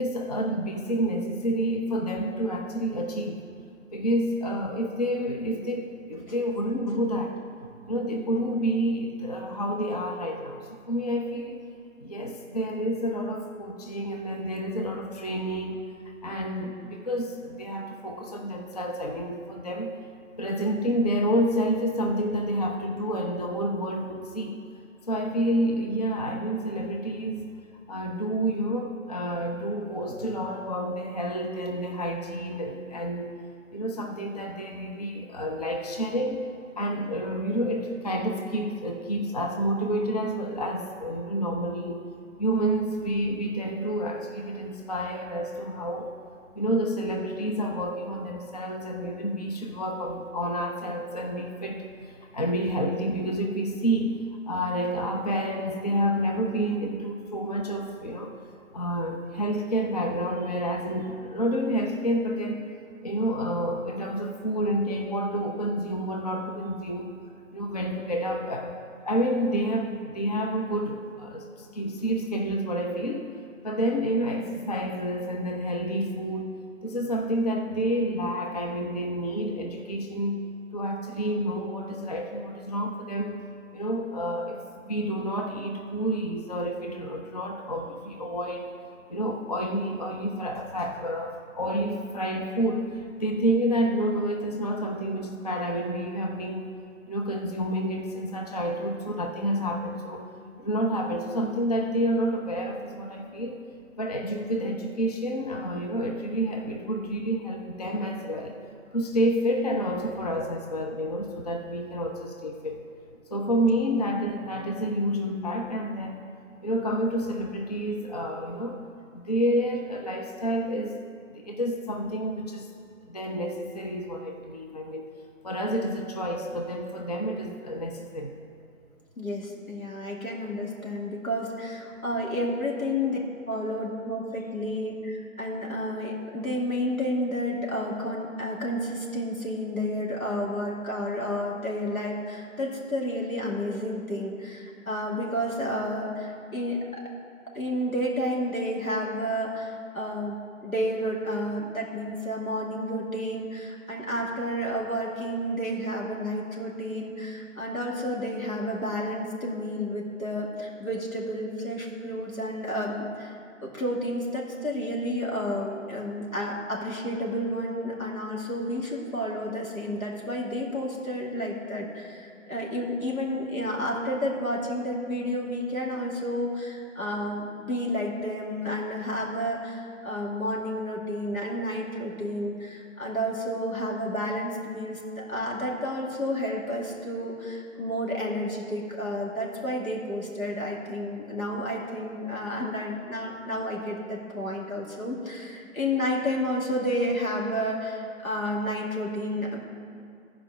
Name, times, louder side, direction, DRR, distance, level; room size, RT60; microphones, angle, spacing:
voice 1, 0.0-3.4 3.9-11.6 12.0-15.9 16.2-19.9 20.4-24.6 25.1-27.5 27.9-33.3 33.7-36.4 36.8-42.1 42.4-46.1 46.6-58.4 58.7-62.7 63.0-67.2 67.5-73.3 73.6-76.5 76.8-80.5 80.7-83.4 83.7-88.7 89.1-96.8 97.1-100.3 100.6-103.6 104.0-108.6 108.9-112.8 113.3-116.3 116.6-118.8 119.1-122.7 123.1-125.1 125.4-128.4, equal, 30° left, 2 dB, 0.5 m, -29 dB
voice 2, 129.2-133.2 133.5-147.0 147.5-150.4 150.6-199.6, equal, 85° left, -2 dB, 2.4 m, -31 dB
13.5 x 5.0 x 5.8 m, 2.4 s
figure-of-eight pair, 145°, 41 cm